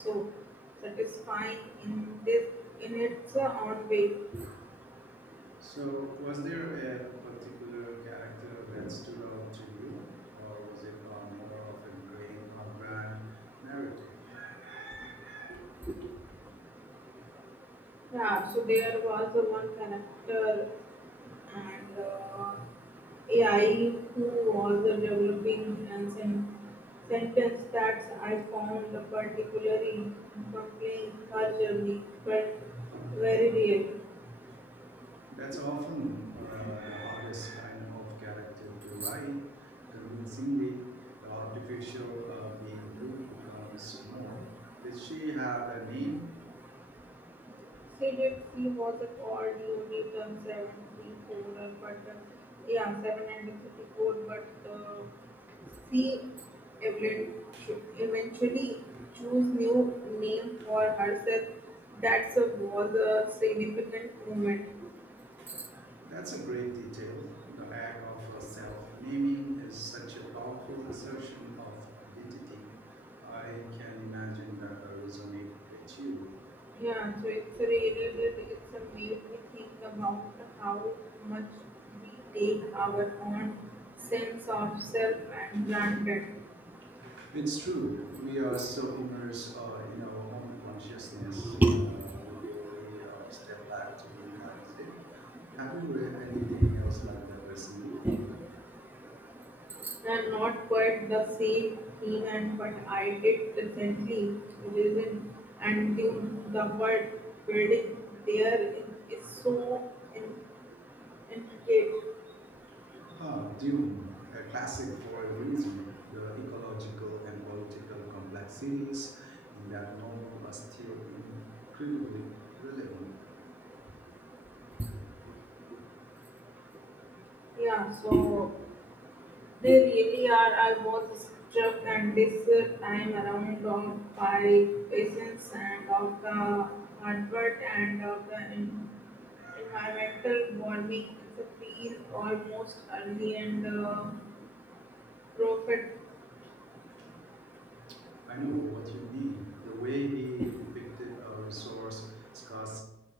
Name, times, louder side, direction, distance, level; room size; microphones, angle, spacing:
voice 1, 1.0-1.6 1.9-2.0 2.3-2.4 2.9-3.1 3.3-4.1 4.3-4.4 18.1-20.0 20.3-20.6 22.0-22.5 23.3-23.9 24.2-26.4 27.1-30.1 30.4-31.9 32.3-32.5 33.1-33.9 48.0-48.3 48.6-48.9 49.2-50.7 51.6-51.9 52.7-53.5 54.0-54.4 54.7-55.0 55.9-56.2 56.8-57.2 57.7-58.7 59.2-61.4 62.0-64.6 76.8-78.3 78.7-79.2 79.9-80.1 80.6-81.0 81.3-81.4 82.4-83.5 84.1-86.2 91.4-91.8 96.6-96.7 98.0-98.2 100.0-101.7 102.0-104.3 104.6-105.2 105.6-107.0 107.5-107.9 108.3-108.8 109.4-109.8 110.2-110.3 111.3-111.4 111.7-111.9 127.6-128.5 129.6-131.0 131.5-136.7 137.0-138.9 139.7-141.0 142.1-142.6 142.9-144.2 145.4-145.8 150.4-150.5, equal, 10° right, 0.5 m, -29 dB
voice 2, 5.6-15.6 16.0-16.1 32.9-33.2 35.3-40.9 41.2-44.5 44.8-46.3 51.3-51.4 57.5-57.7 60.6-60.8 65.4-65.5 66.0-76.3 77.5-77.6 78.1-78.2 78.9-79.0 83.7-83.8 84.7-84.8 85.1-85.3 85.7-85.9 86.3-86.4 87.0-95.3 95.5-98.0 110.7-110.8 112.9-121.4 121.7-122.3 122.6-123.1 125.2-125.3 126.8-126.9 134.1-134.3 139.4-140.3 146.4-146.5 147.2-147.4 147.9-152.8, right 2 dB, 80° right, 2.1 m, -39 dB
6.4 x 6.0 x 7.1 m
head